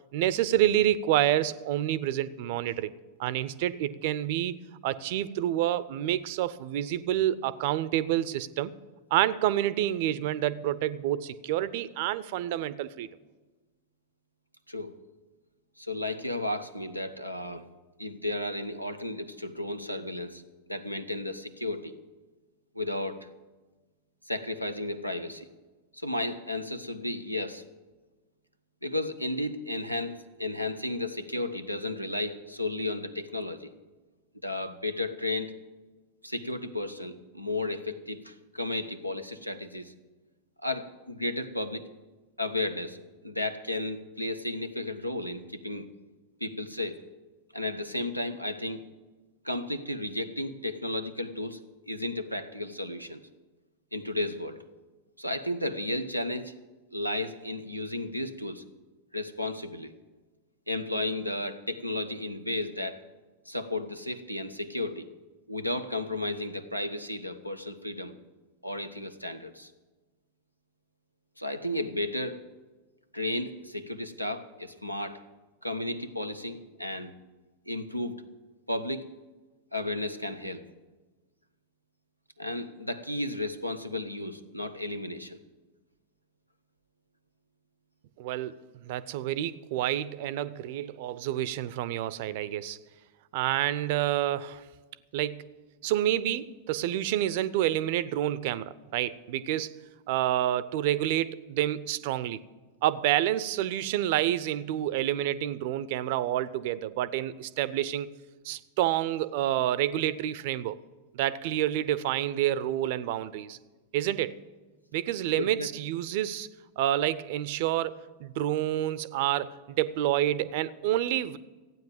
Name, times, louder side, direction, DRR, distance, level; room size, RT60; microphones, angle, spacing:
voice 1, 0.1-2.9 3.2-4.6 4.8-8.7 9.1-13.1 88.2-88.6 88.8-92.8 93.3-94.6 95.1-95.5 95.8-99.7 100.1-102.4 102.8-108.1 108.4-110.8 111.1-113.6 113.9-114.3 114.9-116.5 116.8-121.4, right 12 dB, 50° right, 18 dB, 0.6 m, -28 dB
voice 2, 15.8-17.7 18.0-20.4 20.7-21.9 22.7-23.3 24.2-25.5 25.9-27.6 28.8-33.7 34.4-35.5 36.2-39.9 40.6-41.8 42.4-45.9 46.4-47.0 47.5-48.8 49.4-51.6 51.9-53.2 53.9-54.6 55.2-56.5 56.9-58.6 59.1-59.9 60.7-63.0 63.5-65.1 65.5-68.1 68.6-69.7 71.4-72.4 73.1-75.2 75.6-77.1 77.7-78.2 78.7-79.1 79.7-80.6 82.4-85.4 115.4-115.7, left 1 dB, 90° left, 9 dB, 0.8 m, -33 dB
15.0 x 9.2 x 7.5 m, 1.2 s
figure-of-eight pair, 90°, 0 cm